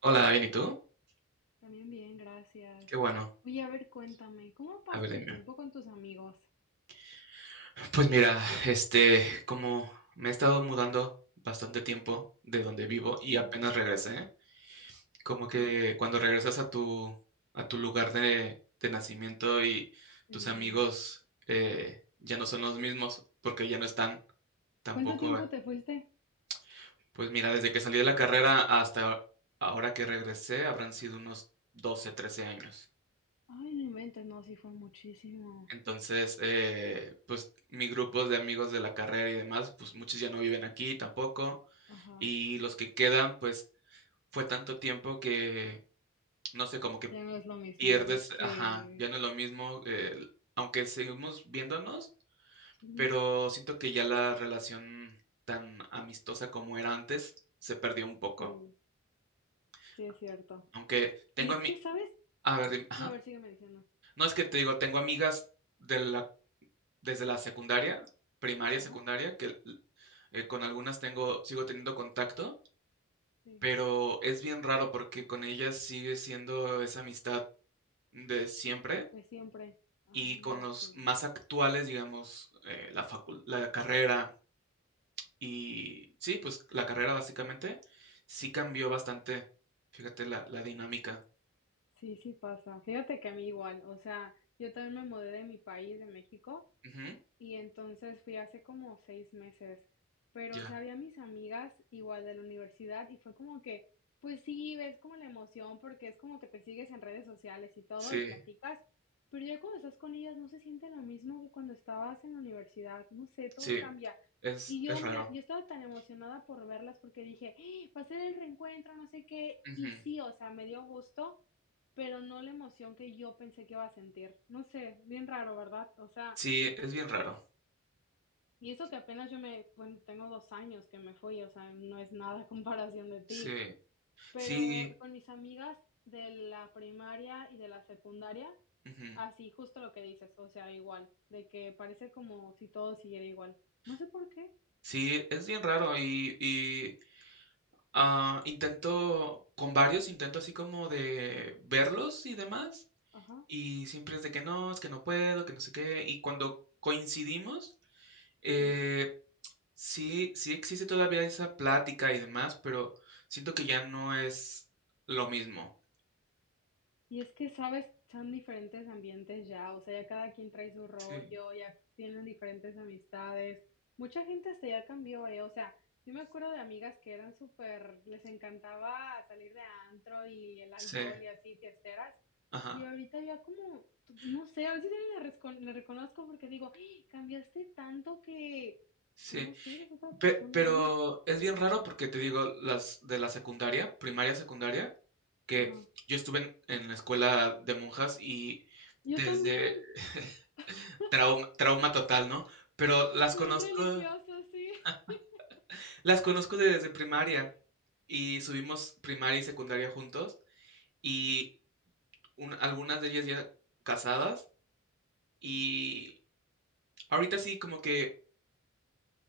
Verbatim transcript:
Hola, bien, ¿y tú? También bien, gracias. Qué bueno. Oye, a ver, cuéntame, ¿cómo A ver, pasas el dime. tiempo con tus amigos? Pues mira, este, como me he estado mudando bastante tiempo de donde vivo y Sí, apenas regresé, como que cuando regresas a tu a tu lugar de de nacimiento y tus sí. amigos, eh, ya no son los mismos, porque ya no están ¿Cuánto tampoco, eh, tiempo te fuiste? pues mira, desde que salí de la carrera hasta ahora que regresé, habrán sido unos doce, trece años. Ay, no inventes, no, sí fue muchísimo. Entonces, eh, pues, mi grupo de amigos de la carrera y demás, pues, muchos ya no viven aquí tampoco, Ajá, y los que quedan, pues, fue tanto tiempo que, no sé, como que ya no es lo mismo. pierdes ajá, Sí. ya no es lo mismo, el aunque seguimos viéndonos, Ujú. pero siento que ya la relación tan amistosa como era antes se perdió un poco. Sí, sí es cierto. Aunque Y tengo es ami que, ¿sabes? a ver, dime No, a ajá. ver, sígueme diciendo. No, es que te digo, tengo amigas de la desde la secundaria, primaria, Ajá, secundaria, que l eh, con algunas tengo sigo teniendo contacto, sí. pero es bien raro porque con ellas sigue siendo esa amistad de siempre, De siempre. y Ay, con ya los sé. más actuales, digamos, eh, la facul la carrera y sí, pues, la carrera básicamente, sí cambió bastante, fíjate la la dinámica. Sí, sí pasa. Fíjate que a mí igual, o sea, yo también me mudé de mi país, de México. Ujú, Y entonces fui hace como seis meses, pero, o ya, sea, había mis amigas igual de la universidad y fue como que, pues sí, ves como la emoción, porque es como que te sigues en redes sociales y todo y sí, platicas, pero ya cuando estás con ellas no se siente lo mismo que cuando estabas en la universidad, no sé, todo sí, cambia. es Y es yo, mira, raro. yo estaba tan emocionada por verlas porque dije: "¡Ah! Va a ser el reencuentro, no sé qué", y Ujú. sí, o sea, me dio gusto, pero no la emoción que yo pensé que iba a sentir. No sé, bien raro, ¿verdad? O sea, Sí, es bien raro. y eso que apenas yo me bueno, tengo dos años que me fui, o sea, no es nada a comparación de ti. Sí, Pero sí, con mis amigas de la primaria y de la secundaria, ujú. así, justo lo que dices, o sea, igual, de que parece como si todo siguiera igual. No sé por qué. Sí, es bien raro y y, ah, intento con varios, intento así como de verlos y demás, Ajá, y siempre es de que no, es que no puedo, que no sé qué, y cuando coincidimos, sí, eh, sí sí existe todavía esa plática y demás, pero siento que ya no es lo mismo. y es que, ¿sabes? Son diferentes ambientes ya, o sea, ya cada quien trae su Sí, rollo, ya tienen diferentes amistades. Mucha gente hasta ya cambió, ¿eh? O sea, yo me acuerdo de amigas que eran súper, les encantaba salir de antro y el sí, alcohol y así, fiesteras. Y ajá. ahorita ya como, t- no sé, a veces ya ni le, rescon- le reconozco porque digo: "Ay, cambiaste tanto que, pues Sí, no sé, eres otra pe persona ya". pero es bien raro porque te digo, las de la secundaria, primaria, secundaria, que Ajá. yo estuve en en la escuela de monjas y Yo desde también, trauma trauma total, ¿no? Pero las bien conozco religioso, sí. las conozco desde primaria y subimos primaria y secundaria juntos, y un algunas de ellas ya casadas, Sí. y ahorita sí como que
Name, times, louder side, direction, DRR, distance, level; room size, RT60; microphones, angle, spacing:
voice 1, 0.0-0.7 2.9-3.3 4.9-5.4 6.9-11.1 11.4-14.3 14.6-15.0 15.2-17.1 17.5-18.5 18.8-21.2 21.5-23.2 23.4-24.2 24.8-25.0 25.2-25.4 26.7-26.9 27.2-29.2 29.6-31.4 31.7-32.8 35.7-37.4 37.7-41.6 41.9-43.6 43.9-44.0 44.3-45.8 46.5-47.1 47.8-50.3 50.6-52.1 52.6-52.7 53.0-55.1 55.5-57.3 57.6-58.5 59.8-59.9 60.7-61.1 61.4-61.7 62.4-63.1 64.2-65.4 65.8-66.2 67.0-68.1 68.4-69.7 70.3-72.5 73.6-77.4 78.1-79.1 80.1-84.3 85.4-89.4 89.9-91.2 96.9-97.2 100.5-100.7 108.0-108.3 113.6-113.8 114.4-115.2 119.6-120.0 126.4-127.4 133.3-133.7 134.2-134.9 138.9-139.2 144.8-147.4 147.9-152.8 153.5-156.5 156.8-157.7 158.0-159.1 159.8-164.6 165.1-165.7 171.1-171.3 180.8-181.1 182.5-182.8 184.2-184.3 189.2-189.8 190.2-194.9 195.5-195.7 196.1-198.9 199.2-200.4 200.7-204.0 205.7-207.5 208.1-210.3 210.7-211.4 212.4-213.4 213.9-214.4 215.4-216.1 217.1-218.1, right 3 dB, 55° right, 4 dB, 0.9 m, -32 dB
voice 2, 1.6-2.9 3.4-6.4 13.0-13.6 15.5-15.7 20.3-20.8 24.9-26.0 33.5-35.7 41.9-42.3 47.1-49.0 52.8-53.1 58.4-58.7 59.9-60.6 61.4-62.1 63.0-63.8 68.8-69.0 73.5-73.6 79.1-79.7 80.1-81.1 92.0-94.3 94.6-96.6 97.4-99.8 100.3-103.8 104.2-108.8 109.3-114.1 114.7-121.3 122.0-126.4 128.6-133.5 134.3-135.8 136.1-138.5 139.2-143.5 143.9-144.5 153.1-153.4 167.1-171.7 172.0-173.6 174.0-175.7 176.1-182.1 182.7-183.8 184.1-188.7 189.3-190.9 195.6-195.9 199.0-199.8 200.6-201.1 202.9-205.2 211.2-211.3 215.5-215.6, left 5 dB, 70° left, 3 dB, 0.4 m, -43 dB
5.1 x 2.0 x 3.9 m, 0.36 s
head